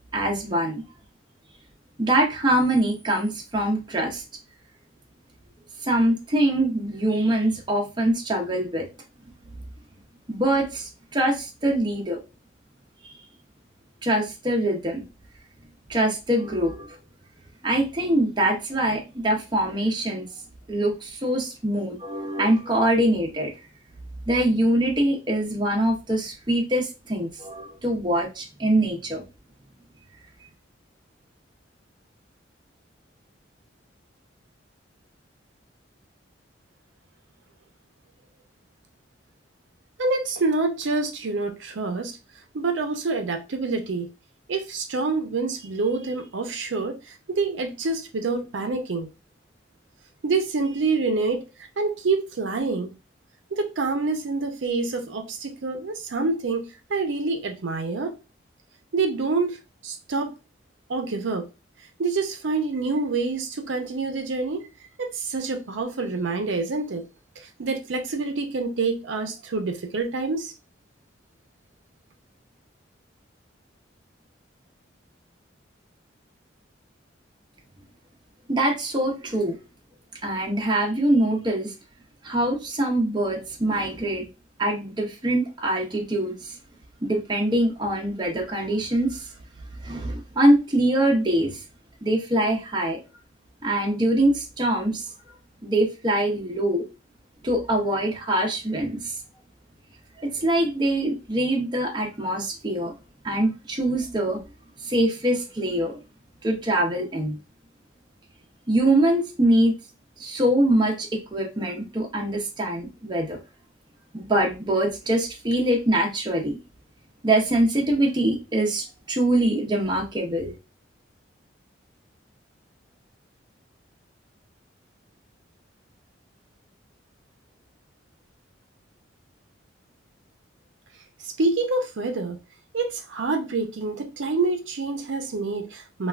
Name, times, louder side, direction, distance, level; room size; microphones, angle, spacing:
voice 1, 0.1-0.8 2.0-4.2 5.8-8.9 10.3-12.2 13.0-13.1 14.0-15.0 15.9-17.0 17.6-20.3 20.7-23.5 24.3-29.2 78.5-79.6 80.2-81.7 82.2-84.3 84.6-86.6 87.0-89.3 89.8-91.6 92.0-93.0 93.6-95.1 95.6-96.8 97.4-99.2 100.2-102.9 103.2-104.4 104.8-105.9 106.4-107.4 108.7-109.7 110.2-113.4 114.1-116.6 117.2-120.5, right 1 dB, 25° right, 0.5 m, -23 dB
voice 2, 40.0-42.2 42.5-44.1 44.5-49.1 50.2-51.4 51.8-52.9 53.5-58.1 58.9-60.3 60.9-61.5 62.0-64.7 65.0-67.0 67.4-70.5 131.2-132.4 132.7-136.1, right 3 dB, 75° right, 0.5 m, -27 dB
3.3 x 2.3 x 2.3 m
head